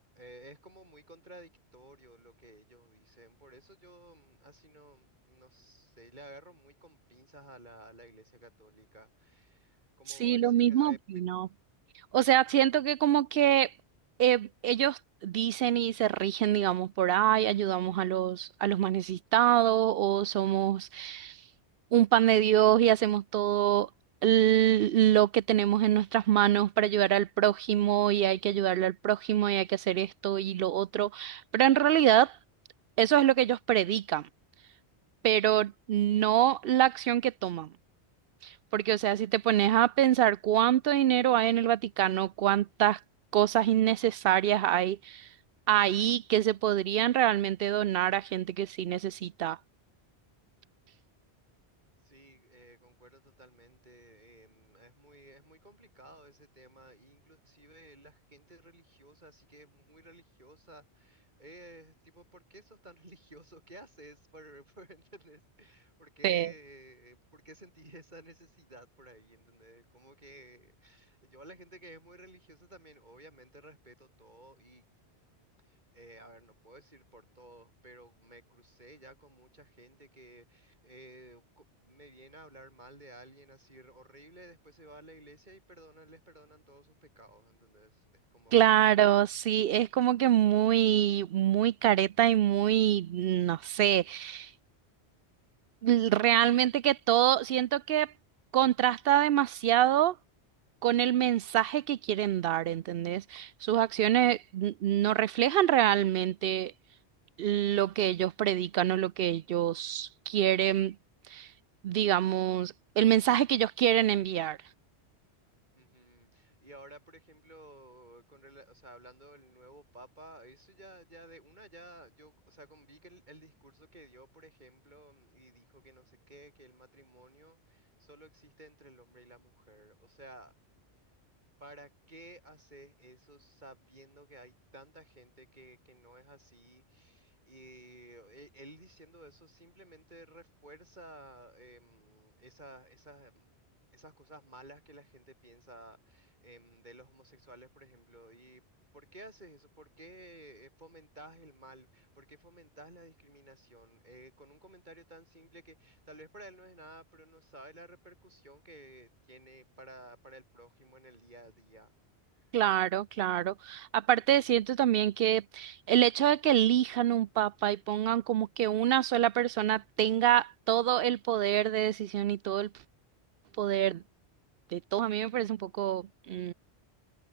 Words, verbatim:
Eh, es como muy contradictorio lo que ellos dicen. Por eso yo mm, así no, no sé, le agarro muy con pinzas a la, a la Iglesia Católica. Como Sí, vos lo decís, mismo hay, opino. O sea, siento que como que eh, ellos dicen y se rigen, digamos, por ahí, ayudamos a los, a los más necesitados o somos un pan de Dios y hacemos todo l- lo que tenemos en nuestras manos para ayudar al prójimo y hay que ayudarle al prójimo y hay que hacer esto y lo otro. Pero en realidad eso es lo que ellos predican, pero no la acción que toman. Porque, o sea, si te pones a pensar cuánto dinero hay en el Vaticano, cuántas cosas innecesarias hay ahí que se podrían realmente donar a gente que sí necesita. sí, eh, concuerdo totalmente. Em, es muy, es muy complicado ese tema. Inclusive la gente religiosa, así que es muy religiosa. Eh, tipo, ¿por qué sos tan religioso? ¿Qué haces? Por, por, ¿entendés? ¿Por Sí. qué, por qué sentís esa necesidad por ahí? ¿Entendés? Como que yo a la gente que es muy religiosa también, obviamente respeto todo y eh, a ver, no puedo decir por todos, pero me crucé ya con mucha gente que eh, co- me viene a hablar mal de alguien así horrible, después se va a la iglesia y perdonan, les perdonan todos sus pecados, ¿entendés? Es como, Claro, sí, es como que muy, muy careta y muy, no sé, l- realmente que todo, siento que contrasta demasiado con el mensaje que quieren dar, ¿entendés? Sus acciones n- no reflejan realmente lo que ellos predican o lo que ellos quieren, digamos, el mensaje que ellos quieren enviar. ujú. Y ahora, por ejemplo, con rela- o sea, hablando del nuevo papa, eso ya, ya de una ya, yo, o sea, con vi que el, el discurso que dio, por ejemplo, y dijo que no sé qué, que el matrimonio solo existe entre el hombre y la mujer. O sea, ¿para qué haces eso sabiendo que hay tanta gente que, que no es así? Y e- él diciendo eso simplemente refuerza em, esa- esas, em, esas cosas malas que la gente piensa em, de los homosexuales, por ejemplo. ¿Y por qué haces eso? ¿Por qué eh, fomentás el mal? ¿Por qué fomentás la discriminación? Eh, con un comentario tan simple que tal vez para él no es nada, pero no sabe la repercusión que tiene para, para el prójimo en el día a día. Claro, claro. Aparte, siento también que el hecho de que elijan un papa y pongan como que una sola persona tenga todo el poder de decisión y todo el poder de todo, a mí me parece un poco, mm,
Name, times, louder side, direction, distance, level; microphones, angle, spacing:
voice 1, 0.1-11.0 11.4-11.5 12.4-12.7 52.0-74.8 75.7-88.8 115.8-130.5 131.6-143.5 143.9-148.6 148.9-161.9, right 1 dB, 45° right, 5.2 m, -54 dB
voice 2, 10.1-11.5 12.1-13.8 14.2-21.5 21.9-23.9 24.2-32.4 33.0-34.3 35.2-37.7 38.4-43.0 43.3-45.4 45.7-49.6 66.2-66.5 88.5-94.5 95.8-98.1 98.5-100.1 100.8-106.7 107.4-110.9 111.2-111.5 111.8-114.7 162.5-172.8 173.6-174.0 174.7-176.5, right 12 dB, 65° right, 0.7 m, -26 dB
omnidirectional pair, 1.1 m